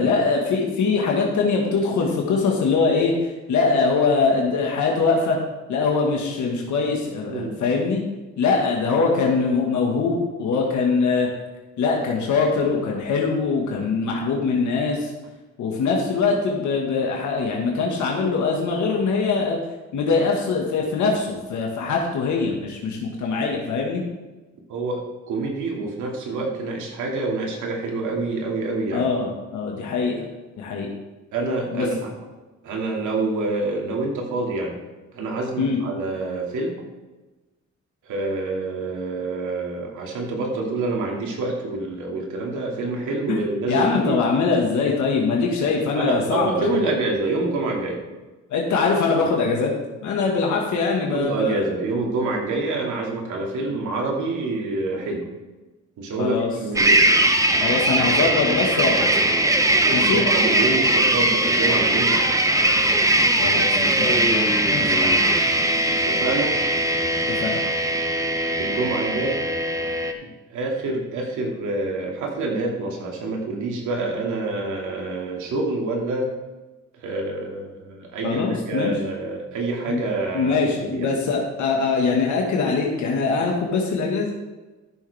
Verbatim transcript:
لا، في في حاجات تانية بتدخل في قصص اللي هو ايه، لا هو حياته واقفة، لا هو مش مش كويس، فاهمني؟ لا ده هو كان موهوب، وهو كان، لا كان شاطر وكان حلو وكان محبوب من الناس، وفي نفس الوقت ب... ب... يعني ما كانش عامل له أزمة غير ان هي مضايقاه في في نفسه، في في حاجته هي، مش مش مجتمعية، فاهمني؟ هو كوميدي وفي نفس الوقت ناقش حاجة، وناقش حاجة حلوة قوي قوي قوي يعني. اه اه، دي حقيقة، دي حقيقة. انا بس. انا انا لو لو انت فاضي يعني، انا عازمك امم. على فيلم، آه عشان تبطل تقول انا ما عنديش وقت وال... والكلام ده. فيلم حلو يا نازل عم طب جديد. اعملها ازاي؟ طيب ما ديك شايف انا خلاص ظبط يوم صعب. الاجازة، يوم الجمعة الجاية. انت عارف انا باخد اجازات، انا بالعافيه يعني ب... خده ب... اجازة يوم الجمعة الجاية، انا عازمك على فيلم عربي حلو. مش هقول لك خلاص. اسمه ايه. خلاص انا هظبط بس واقول لك. ماشي. اوكي خلاص الجمعة الجاية. خلاص ماشي. ماشي يا عم. اتفقنا. اتفقنا. الجمعة الجاية اخر اخر آه، حفله اللي هي اتناشر، عشان ما تقوليش بقى انا شغل ولا آه، اي خلاص حاجه. ماشي. اي حاجه م- ماشي تانية. بس أ... أ... يعني ااكد عليك، يعني انا هاخد بس الاجازه.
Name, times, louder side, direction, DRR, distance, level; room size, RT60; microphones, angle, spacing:
voice 1, 0.0-5.4 5.7-8.0 8.4-11.3 11.8-15.1 15.6-19.6 19.9-24.0 28.9-30.3 30.6-30.9 31.7-31.9 35.6-35.8 43.7-46.9 48.5-49.7 50.0-51.6 56.2-56.5 57.6-59.2 59.9-60.2 63.4-65.2 67.3-67.6 78.2-78.9 79.9-80.0 80.3-84.3, left 4 dB, 70° left, -1 dB, 1.7 m, -22 dB
voice 2, 24.7-29.1 31.3-32.1 32.6-34.8 35.1-36.8 38.0-44.2 45.9-48.0 51.1-55.2 56.0-57.0 59.8-63.0 65.9-66.6 68.6-69.4 70.2-76.3 77.0-81.1, right 2 dB, 80° right, -1 dB, 2.5 m, -27 dB
sound 1, 56.8-70.1, right 1 dB, 10° right, 0.9 m, -20 dB
13.5 x 6.6 x 3.5 m, 1.2 s
cardioid pair, 90°, 30 cm